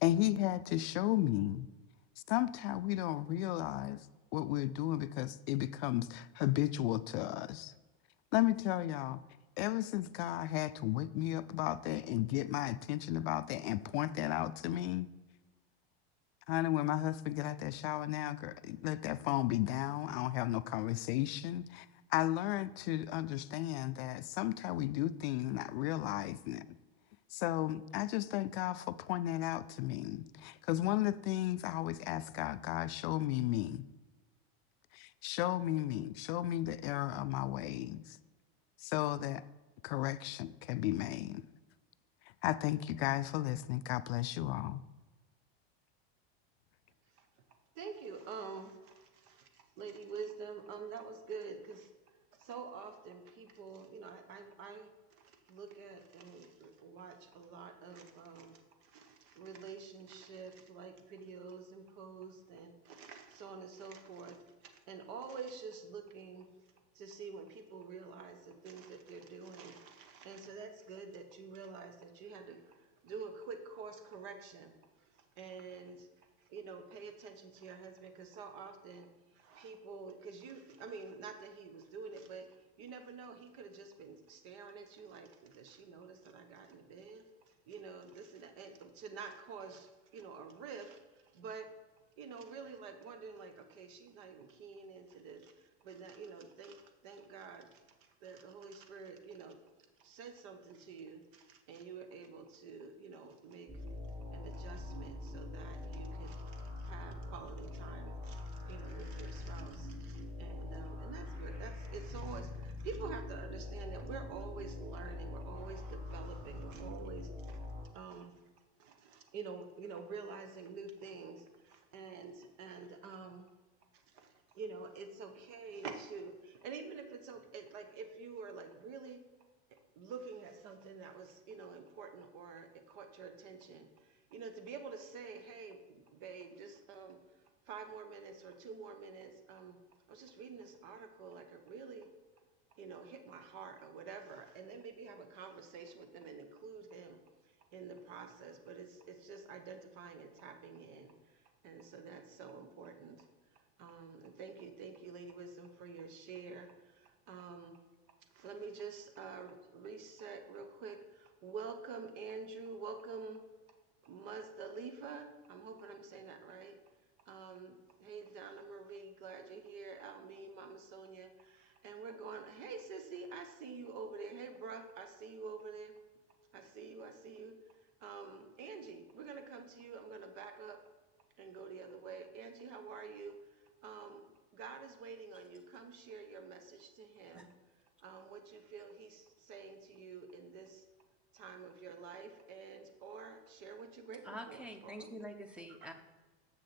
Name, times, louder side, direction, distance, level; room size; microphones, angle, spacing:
voice 1, 0.0-1.7 2.3-4.0 4.3-7.7 8.3-9.2 9.6-15.1 16.5-21.9 22.1-26.7 27.3-33.8 34.9-38.2 38.8-39.4 39.8-41.4 42.4-44.8, left 15 dB, 70° left, 0.5 m, -34 dB
voice 2, 47.7-51.9 52.3-66.5 66.9-91.7 92.2-99.6 100.0-103.8 104.3-118.3 118.8-123.5 123.9-129.2 129.9-137.2 137.7-139.8 140.1-142.1 142.8-147.2 147.4-153.3 153.8-157.8 158.3-163.4 164.0-166.8 167.2-175.9 176.5-177.7 178.0-180.8 181.4-184.3 184.5-187.5 188.0-190.8 191.3-195.1 195.8-195.9, right 5 dB, 55° right, 1.3 m, -48 dB
sound 1, 103.7-117.8, left 2 dB, 25° right, 2.9 m, -44 dB
voice 3, 194.2-195.9, equal, 5° right, 0.8 m, -46 dB
7.6 x 6.3 x 4.3 m
supercardioid pair, 115°, 32 cm